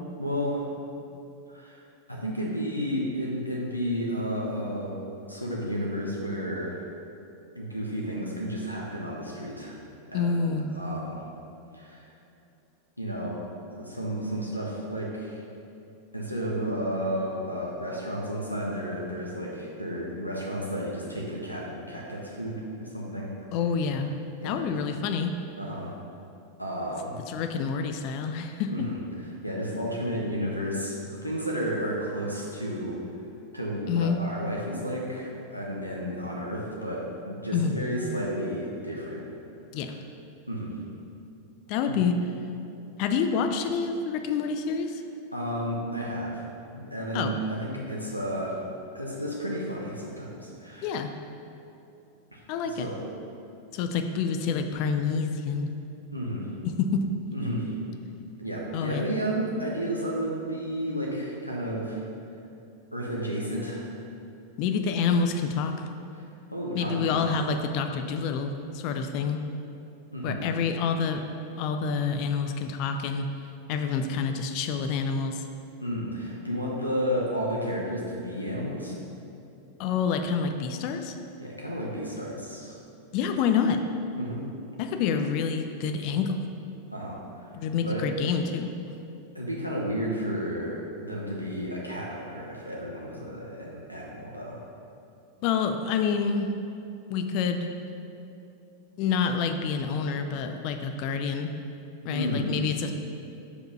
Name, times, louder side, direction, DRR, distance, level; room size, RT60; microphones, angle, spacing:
voice 1, 0.2-0.7 1.5-1.8 2.1-5.0 5.3-6.8 7.5-9.8 10.1-11.2 11.7-12.1 13.0-13.4 13.7-15.4 16.1-23.3 24.4-24.7 25.6-26.0 26.6-27.2 28.7-33.0 33.5-39.2 40.5-40.8 41.9-42.0 45.3-46.4 46.7-48.6 48.9-51.0 52.3-52.4 52.8-53.0 56.1-56.5 57.3-57.7 58.4-62.1 62.9-63.9 66.1-66.2 66.5-67.2 70.1-70.4 75.8-79.0 81.4-82.8 84.1-84.4 86.9-88.1 89.3-94.6 102.1-102.5, equal, 90° left, -3 dB, 0.8 m, -32 dB
voice 2, 10.1-10.7 23.5-24.1 24.4-25.4 27.3-28.9 33.9-34.2 37.5-37.7 39.7-40.0 41.7-42.2 43.0-45.0 47.1-47.4 50.8-51.2 52.5-52.9 53.7-55.7 56.6-57.1 58.7-59.1 64.6-65.9 66.7-69.4 70.2-71.3 71.6-73.3 73.7-75.5 79.8-81.1 83.1-83.9 84.8-86.5 87.5-88.8 95.4-96.6 97.1-97.7 99.0-101.5 102.0-102.9, left 5 dB, 45° left, 7 dB, 0.4 m, -27 dB
5.1 x 4.9 x 5.5 m, 2.8 s
figure-of-eight pair, 90°, 0 cm